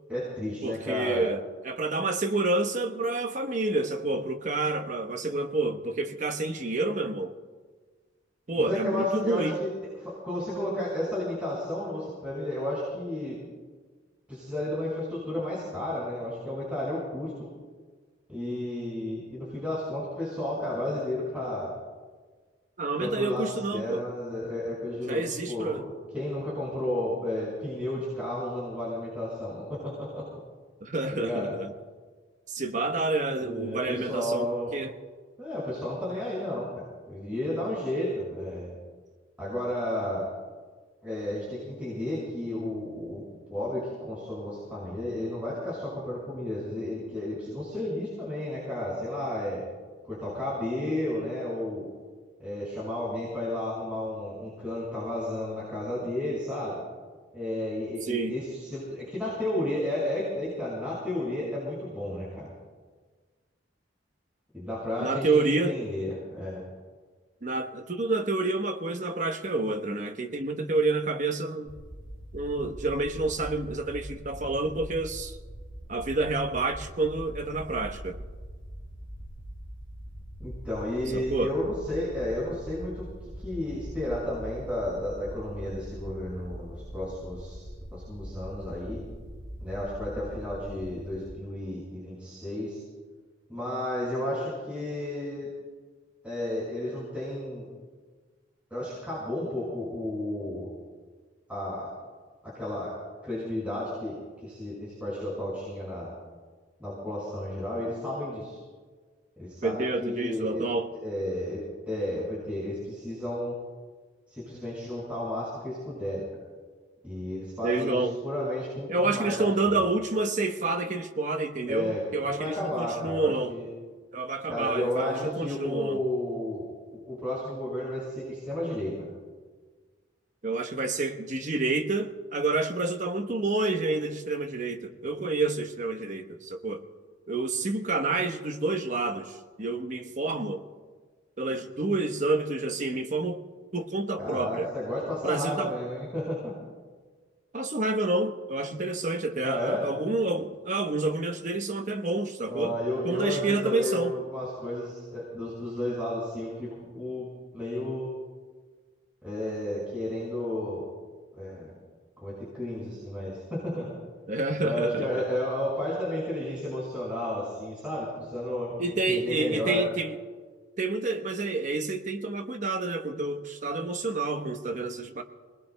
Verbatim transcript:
É triste, né, Porque cara? é pra dar uma segurança pra família, sacou? Pro cara, pra uma segurança, pô, porque ficar sem dinheiro, meu irmão, pô, Mas é é que eu muito acho, eu acho ruim. que quando você colocar essa limitação, você- pra mim, eu acho que precisaria de uma infraestrutura mais cara, né? Eu acho que aumentaria o custo. E, e no fim das contas, o pessoal, cara, brasileiro, para Ah, não aumentaria o burlar custo não, pô. cisternas é, é coisa de Já louco. existe pra... Tipo, quem nunca comprou é, pneu de carro usando vale alimentação? Tá ligado? Se bá da área, o É, o vale alimentação, porque... pessoal. É, o pessoal não tá nem aí, não, cara. Ia dar um jeito. é. Agora, é, a gente tem que entender que o, o pobre que consome Bolsa Família, ele não vai ficar só comprando comida, às vezes ele, quer- ele precisa de um serviço também, né, cara? Sei lá, é, cortar o cabelo, né? Ou é, chamar alguém para ir lá arrumar um, um cano que tá vazando na casa dele, sabe? É, e- e- Sim. esse, é que na teoria, é, é, é que tá, na teoria é muito bom, né, cara? E na prática Na a gente tem que teoria, entender. É, na, tudo na teoria é uma coisa, na prática é outra, né? Quem tem muita teoria na cabeça não- não- geralmente não sabe exatamente do que está falando, porque as- a vida real bate quando entra na prática, então, e eu não sacou? sei, é, eu não sei muito o que, que esperar também da, da, da economia desse governo nos próximos, próximos anos aí, né? Acho que vai até o final de dois mil e vinte e seis, mas eu acho que é, eles não têm, eu acho que acabou um pouco o, a, aquela credibilidade que, que esse, esse partido atual tinha na, na população em geral, e eles sabem disso. Eles sabem P T, tu diz, o que atual. é, é, vai ter, eles precisam simplesmente juntar o máximo que eles puderem, cara. E eles Eles fazem isso vão. puramente com, Eu com acho que eles estão dando a marketing. última ceifada que eles podem, entendeu? É, Porque eu porque acho que vai eles não acabar, cara. Eu continuam, acho não. que, Ela vai cara, acabar, eles eu vai- eles não acho que continuam, não. o, o próximo governo vai ser extrema-direita. Eu acho que vai ser de direita. Agora, eu acho que o Brasil está muito longe ainda de extrema-direita. Eu conheço a extrema-direita, sacou? Eu sigo canais dos dois lados e eu me informo pelas duas âmbitos, assim, me informo por conta Caraca, própria. você gosta de O passar Brasil raiva tá... mesmo, hein? Passo raiva, não. Eu acho interessante até. Ah, é? Algum, algum- alguns argumentos deles são até bons, Ah, sacou? eu, Como da eu às vezes esquerda eu também vejo são. algumas coisas é, dos, dos dois lados, assim, eu fico o- meio é, querendo é, cometer crimes, assim, mas, mas acho que é, é uma parte da minha inteligência emocional, assim, sabe? Precisando E tem, entender e, e tem, melhor. tem, tem muita. Mas é, é isso aí que tem que tomar cuidado, né? Com o teu estado emocional, quando você tá vendo essas paradas.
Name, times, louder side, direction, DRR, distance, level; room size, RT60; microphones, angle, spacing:
voice 1, 0.1-1.3 8.7-9.7 10.0-13.4 14.3-17.5 18.3-21.7 23.0-30.3 31.1-31.5 33.4-34.7 35.4-38.8 39.4-40.2 41.0-43.2 43.5-49.6 50.0-51.9 52.4-56.8 57.3-62.5 64.5-66.6 80.4-89.0 89.6-92.8 93.5-95.5 96.2-97.7 98.7-100.7 101.5-101.9 102.4-102.9 103.2-104.2 104.4-106.1 106.8-108.6 109.4-110.6 111.0-113.6 114.3-116.2 117.0-118.0 118.2-119.3 119.6-119.8 121.7-122.0 122.3-123.7 124.5-126.7 127.1-129.1 144.2-146.5 149.4-149.9 152.5-157.3 157.5-158.1 159.2-160.8 161.3-161.8 162.2-164.0 164.6-169.9, left 1 dB, 10° right, -9 dB, 5.5 m, -32 dB
voice 2, 0.6-7.3 8.5-9.5 22.8-24.0 25.1-25.9 30.8-31.7 32.5-34.9 58.1-58.3 65.0-65.8 67.4-71.7 72.3-75.3 75.9-78.2 81.1-81.5 109.6-110.9 117.6-118.1 118.9-123.6 124.1-126.0 130.4-136.8 137.3-140.6 141.4-143.4 143.7-144.7 145.2-145.8 147.5-152.8 153.0-154.1 164.3-165.1 168.8-170.1 170.8-175.2, right 2 dB, 45° right, 5 dB, 1.1 m, -29 dB
sound 1, 71.7-91.3, equal, 30° left, 4.2 m, -42 dB
28.0 x 19.5 x 2.3 m, 1.5 s
head